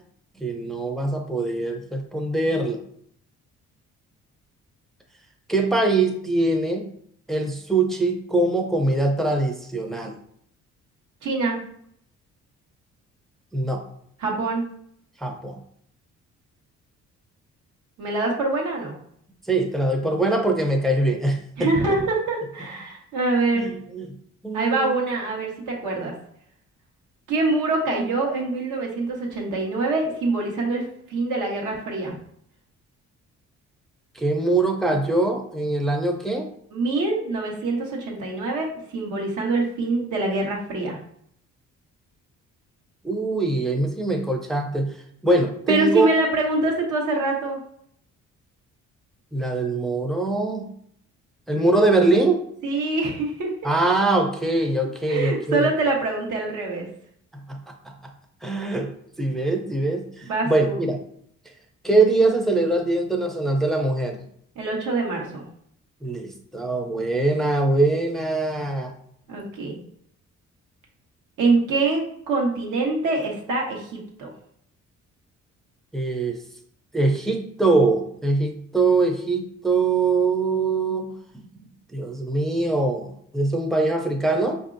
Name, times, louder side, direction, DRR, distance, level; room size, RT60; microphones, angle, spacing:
voice 1, 0.4-2.8 5.5-6.9 7.3-10.2 13.5-13.8 15.2-15.6 19.4-21.7 23.6-24.1 24.4-24.9 34.1-36.5 43.0-44.9 45.2-46.1 49.3-50.7 51.5-52.4 53.6-55.7 57.3-57.7 58.4-58.9 59.2-61.0 61.8-64.2 66.0-68.9 75.9-76.4 76.9-81.5 81.9-84.5, right 2 dB, ahead, 2 dB, 0.5 m, -23 dB
voice 2, 11.2-11.6 14.2-14.7 18.0-18.9 21.6-23.7 24.5-26.1 27.3-30.8 31.1-32.2 36.7-41.0 45.7-47.6 52.6-53.9 55.1-56.9 60.3-60.8 64.6-65.4 69.3-69.8 71.4-74.3, right 3 dB, 85° right, -1 dB, 1.2 m, -24 dB
4.8 x 2.6 x 2.5 m, 0.68 s
cardioid pair, 90°, 30 cm